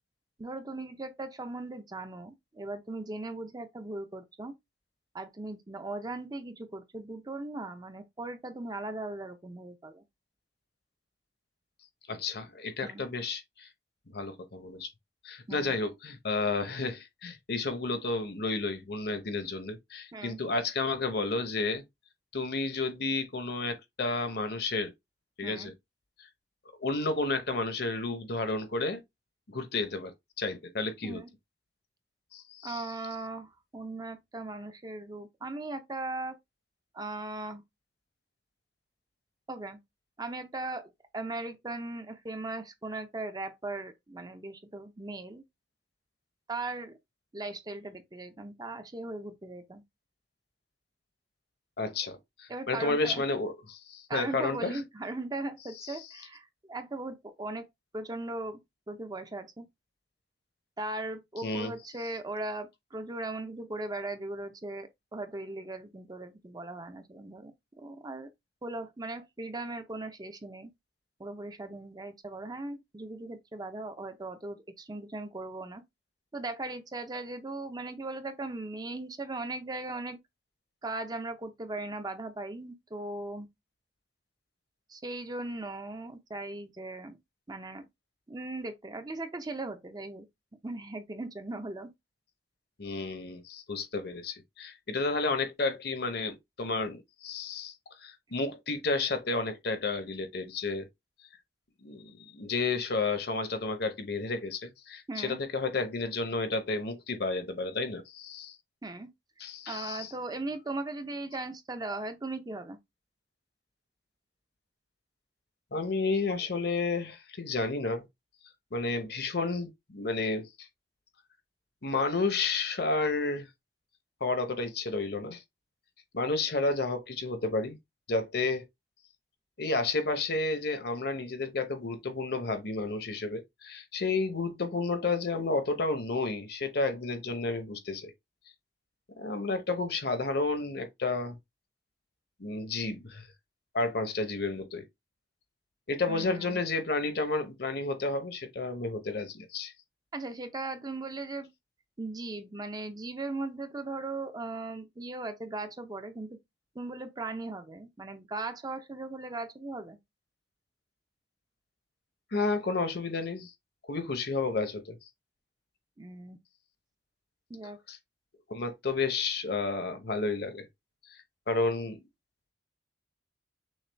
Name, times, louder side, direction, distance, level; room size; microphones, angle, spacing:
voice 1, 0.4-4.5 5.1-10.0 12.8-13.0 15.5-15.8 20.1-20.4 25.4-25.7 31.0-31.3 32.6-36.4 36.9-37.6 39.5-39.8 40.2-45.4 46.5-47.0 47.3-49.8 52.5-53.3 54.1-57.7 57.9-58.6 58.9-59.7 60.8-68.3 68.6-70.7 71.2-75.8 76.3-80.2 80.8-83.5 84.9-87.2 87.5-87.9 88.3-90.3 90.6-91.9 105.1-105.4 108.8-109.1 109.7-112.8 146.1-146.6 150.1-151.5 152.0-156.4 156.7-160.0 166.0-166.4 167.5-167.8, right 2 dB, 20° right, 0.6 m, -38 dB
voice 2, 12.1-13.7 14.1-14.9 15.2-21.8 22.3-24.9 25.4-25.7 26.8-29.0 29.5-30.1 30.4-31.2 32.3-32.8 51.8-54.8 55.8-56.0 61.4-61.7 92.8-97.7 98.0-100.9 101.8-108.6 109.4-110.1 115.7-118.1 118.7-120.5 121.8-123.5 124.2-125.4 126.1-127.8 128.1-128.7 129.6-138.1 139.2-141.4 142.4-143.3 143.7-144.8 145.9-149.7 162.3-163.5 163.8-165.0 167.9-168.0 168.5-170.7 171.1-171.2 171.5-172.0, left 3 dB, 60° left, 0.9 m, -31 dB
6.4 x 2.3 x 3.3 m
head